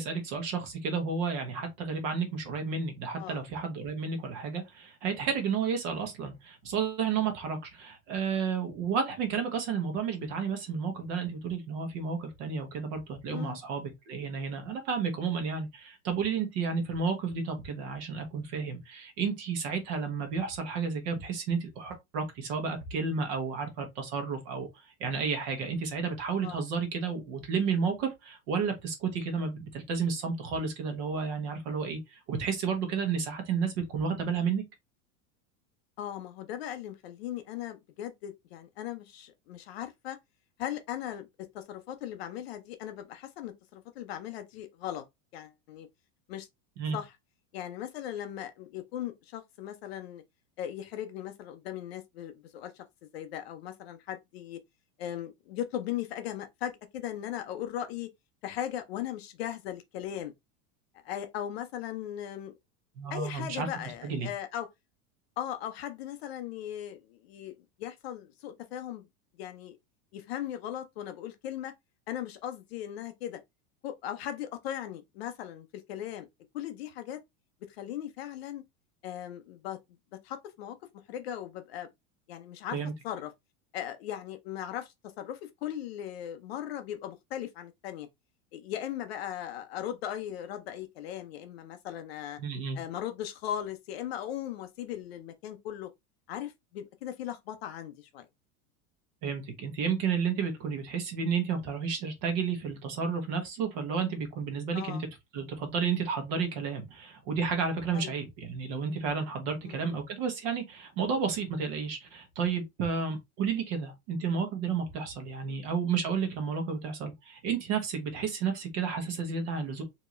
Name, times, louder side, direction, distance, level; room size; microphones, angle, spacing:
voice 1, 0.0-24.7 25.0-34.6 46.8-47.0 63.0-63.7 64.0-64.3 82.7-82.9 92.4-92.8 99.2-105.0 105.3-119.8, right 5 dB, 35° right, 1.3 m, -32 dB
voice 2, 36.0-40.2 40.6-41.3 41.5-45.0 45.3-45.9 46.3-46.5 46.9-47.1 47.5-50.2 50.6-52.8 53.1-54.6 55.0-58.1 58.4-60.3 61.0-62.5 63.1-64.7 65.4-67.5 67.8-69.0 69.4-69.8 70.1-71.7 72.1-73.4 73.8-76.3 76.5-77.2 77.7-78.6 79.0-79.8 80.2-80.8 81.1-81.9 82.3-82.8 83.0-83.3 83.7-88.1 88.5-92.4 92.7-95.9 96.3-98.2 104.7-105.0 107.9-108.1 109.6-109.8 115.4-115.7, left 11 dB, 45° left, 0.6 m, -38 dB
4.5 x 2.9 x 3.1 m
supercardioid pair, 180°, 43 cm